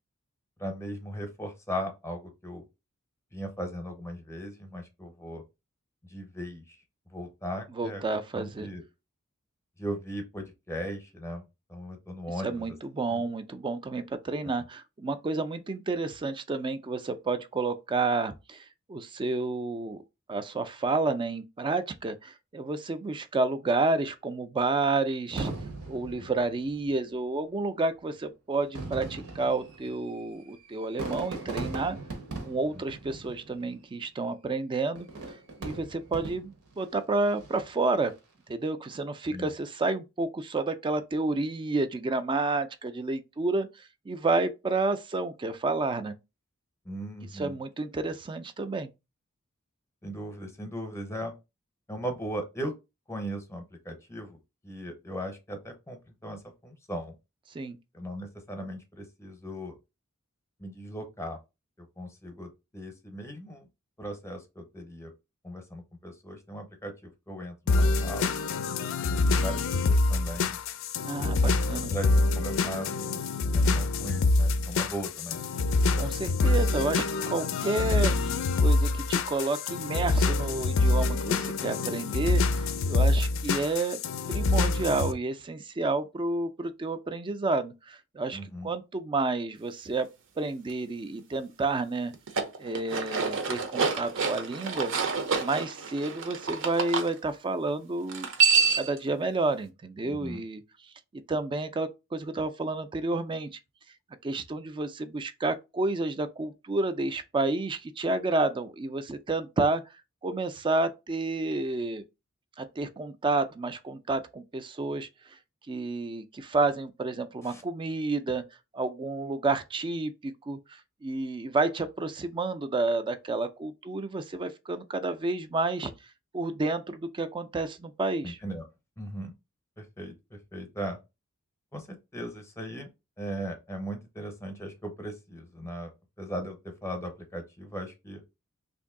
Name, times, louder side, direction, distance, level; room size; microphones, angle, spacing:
voice 1, 0.6-2.6 3.3-5.4 6.1-6.8 7.1-8.8 9.8-12.7 13.1-13.2 26.2-26.3 39.3-39.5 46.8-47.6 50.0-51.3 51.9-52.7 53.1-54.4 54.6-57.1 57.9-59.7 60.6-61.4 61.8-63.7 64.0-65.1 65.4-68.3 69.0-70.6 71.2-72.9 73.5-75.4 88.3-88.7 100.0-100.4 117.4-117.6 128.2-128.6 129.0-129.3 129.8-131.0 131.7-132.9 133.2-135.9 136.2-138.2, equal, 15° left, 0.7 m, -38 dB
voice 2, 7.7-8.7 12.4-20.0 20.3-25.5 25.9-32.0 32.4-35.1 35.6-38.1 38.5-43.7 44.1-46.1 47.3-48.9 57.5-57.8 71.0-71.9 76.0-84.0 84.3-90.1 90.4-92.1 92.6-94.9 95.4-98.3 98.8-100.6 101.1-103.6 104.2-109.8 110.2-112.0 112.6-115.1 115.7-118.4 118.7-125.9 126.3-128.4, right 3 dB, 25° right, 0.3 m, -30 dB
Fireworks, 25.4-27.0 27.8-27.9 28.6-33.9 35.0-36.7 37.3-37.8, right 2 dB, 85° right, 1.0 m, -39 dB
sound 1, 67.7-85.1, left 3 dB, 65° left, 0.4 m, -26 dB
sound 2, 92.1-97.1 98.1-99.0, right 5 dB, 60° right, 0.6 m, -27 dB
3.0 x 2.6 x 3.6 m
head